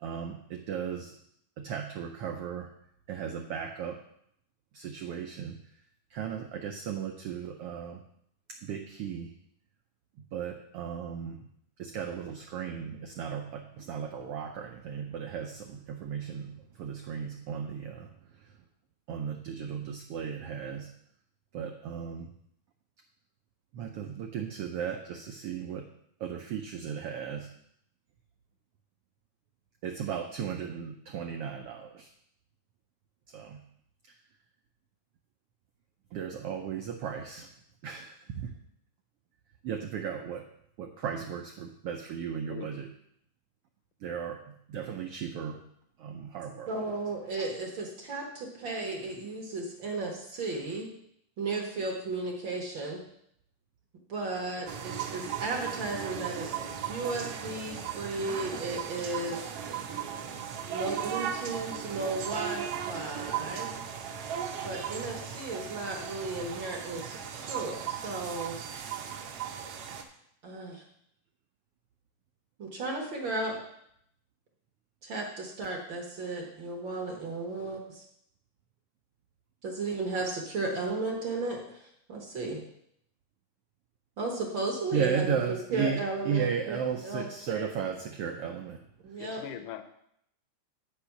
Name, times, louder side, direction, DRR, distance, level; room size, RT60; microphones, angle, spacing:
voice 1, 0.0-1.1 1.6-2.7 3.1-4.0 4.7-5.6 6.1-8.0 8.6-9.3 10.3-11.5 11.8-18.1 19.1-20.9 21.5-22.3 23.7-25.9 26.2-27.5 29.8-32.1 33.3-33.6 36.1-37.5 37.8-38.5 39.6-40.4 40.8-42.9 44.0-44.4 44.7-45.6 46.0-46.8 84.9-88.8, right 7 dB, 90° right, 4 dB, 1.3 m, -35 dB
voice 2, 46.7-50.9 51.4-53.0 54.1-59.4 60.7-63.7 64.6-68.6 70.4-70.8 72.6-73.6 75.0-78.0 79.6-82.6 84.2-85.4 85.7-87.7 89.0-89.4, right 2 dB, 50° right, 0 dB, 1.5 m, -35 dB
sound 1, 54.7-70.0, right 8 dB, 70° right, 1.5 m, -37 dB
voice 3, 89.2-89.8, left 11 dB, 90° left, 8 dB, 2.3 m, -41 dB
8.5 x 5.5 x 5.8 m, 0.73 s
omnidirectional pair, 3.5 m